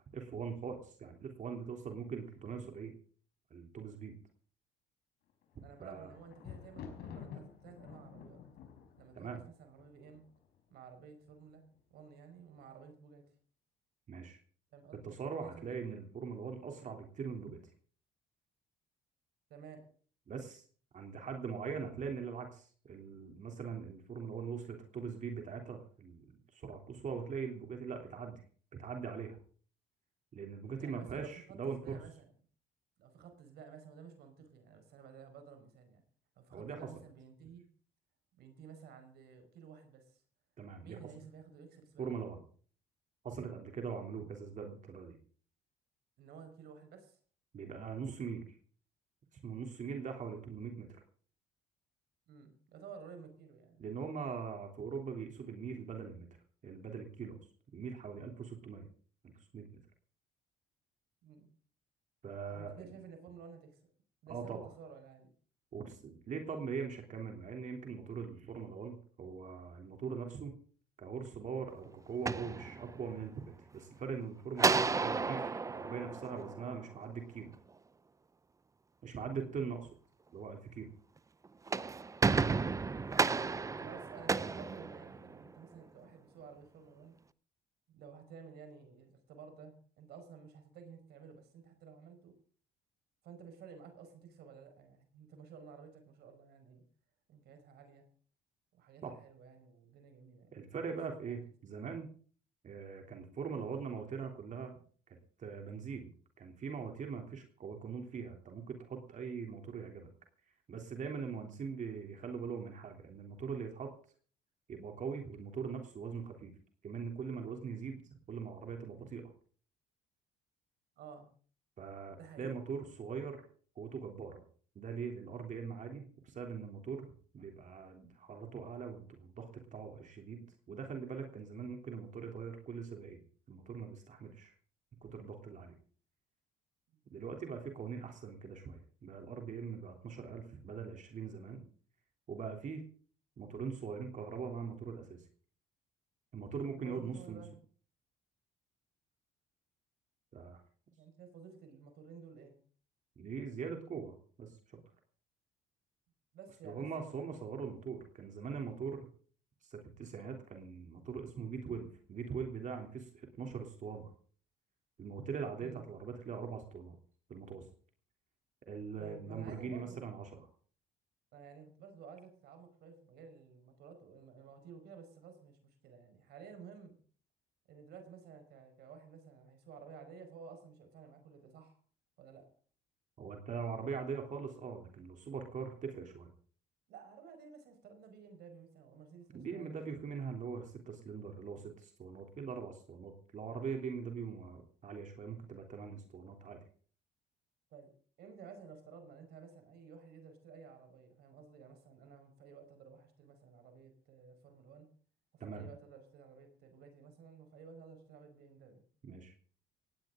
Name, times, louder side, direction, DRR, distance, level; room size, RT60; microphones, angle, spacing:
voice 1, 0.0-2.9 3.5-4.1 5.5-6.1 9.1-9.4 14.1-14.4 15.0-17.6 20.3-20.6 20.9-28.4 28.8-29.4 30.3-32.0 36.5-36.8 40.6-41.0 42.0-42.4 43.2-45.2 47.5-48.6 49.4-50.9 53.8-56.3 56.6-57.4 57.7-58.9 59.2-59.6 62.2-62.9 64.3-64.7 65.7-70.5 71.0-77.5 79.0-79.8 80.3-80.9 99.0-99.2 100.5-102.1 102.6-104.8 105.1-106.1 106.4-110.1 110.7-113.9 114.7-116.5 116.8-118.0 118.3-119.2 121.8-123.4 123.7-124.4 124.7-133.2 133.5-134.5 135.0-135.8 137.1-141.6 142.3-142.8 143.4-145.2 146.3-147.4 150.3-150.6 153.2-154.8 156.6-159.1 159.6-164.1 165.0-166.9 167.3-167.6 168.7-170.5 183.2-186.3 189.3-196.6 205.4-205.7 209.0-209.3, right 6 dB, 45° right, 4 dB, 3.3 m, -42 dB
Thunder, 5.4-10.6 11.3-11.8 12.1-12.2, left 7 dB, 75° left, 4.7 m, -50 dB
voice 2, 5.6-8.4 9.0-10.2 10.7-11.6 11.9-13.2 14.7-15.1 15.4-15.9 19.5-19.8 30.8-32.3 33.0-36.0 36.4-37.7 38.4-40.2 40.8-42.2 46.2-47.2 52.3-53.8 61.2-61.5 62.5-63.9 64.2-65.3 79.3-79.5 83.8-87.2 87.9-92.3 93.2-96.8 97.3-98.1 98.7-101.3 121.0-121.3 122.2-122.5 146.7-147.5 150.9-152.6 156.3-157.4 165.6-165.8 169.0-170.1 171.3-177.0 177.7-181.8 182.2-182.5 186.9-190.0 197.7-197.9 198.2-204.9 205.3-208.8, right 6 dB, 75° right, 6 dB, 5.1 m, -53 dB
sound 1, 72.1-73.3 74.6-77.1 81.5-85.5, right 4 dB, 20° right, 0.6 m, -33 dB
18.0 x 17.5 x 3.8 m, 0.43 s
cardioid pair, 110°, 17 cm